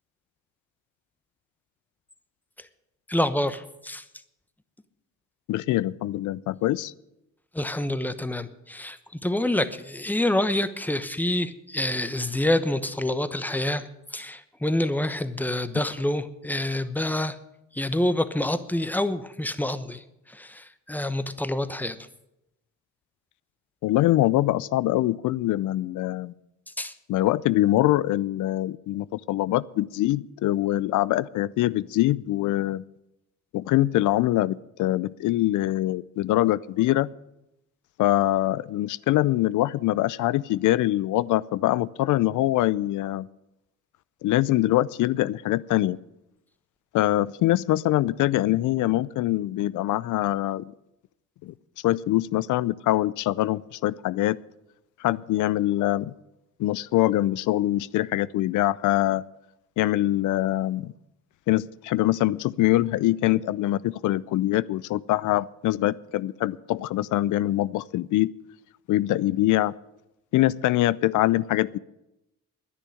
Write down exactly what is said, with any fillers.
إيه الأخبار؟ بخير الحمد لله، أنت كويس؟ الحمد لله تمام. كنت باقول لك، إيه رأيك في آآ ازدياد متطلبات الحياة، وإن الواحد دخله آآ بقى يا دوبك مقضّي أو مش مقضّي آآ متطلبات حياته؟ والله الموضوع بقى صعب أوي كل ما ال ما الوقت بيمُر ال المتطلبات بتزيد والأعباء الحياتية بتزيد و وقيمة العملة بت بتقل بدرجة كبيرة، فالمشكلة إن الواحد ما بقاش عارف يجاري الوضع، فبقى مضطر إن هو ي لازم دلوقتي يلجأ لحاجات تانية. ففي ناس مثلًا بتلجأ إن هي ممكن بيبقى معاها شوية فلوس مثلًا بتحاول تشغّلهم في شوية حاجات، حد يعمل مشروع جنب شغله ويشتري حاجات ويبيعها، يعمل في ناس بتحب مثلًا بتشوف ميولها إيه كانت قبل ما تدخل الكليات والشغل بتاعها، ناس بقت كانت بتحب الطبخ مثلًا بيعمل مطبخ في البيت ويبدأ يبيع، في ناس تانية بتتعلم حاجات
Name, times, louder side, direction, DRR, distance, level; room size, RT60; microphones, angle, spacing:
voice 1, 3.1-4.0 7.5-9.0 9.2-13.9 14.1-17.4 17.7-20.0 20.3-22.0 26.8-26.9, left 1 dB, 5° left, 12 dB, 1.0 m, -27 dB
voice 2, 5.5-6.9 23.8-26.3 27.1-32.8 33.5-37.1 38.0-43.3 44.2-46.0 46.9-50.6 51.4-51.5 51.8-54.4 55.0-56.1 56.6-59.2 59.8-60.9 61.5-68.3 68.9-69.7 70.3-71.8, left 15 dB, 80° left, 21 dB, 0.5 m, -24 dB
10.5 x 10.0 x 9.7 m, 0.87 s
cardioid pair, 90°, 30 cm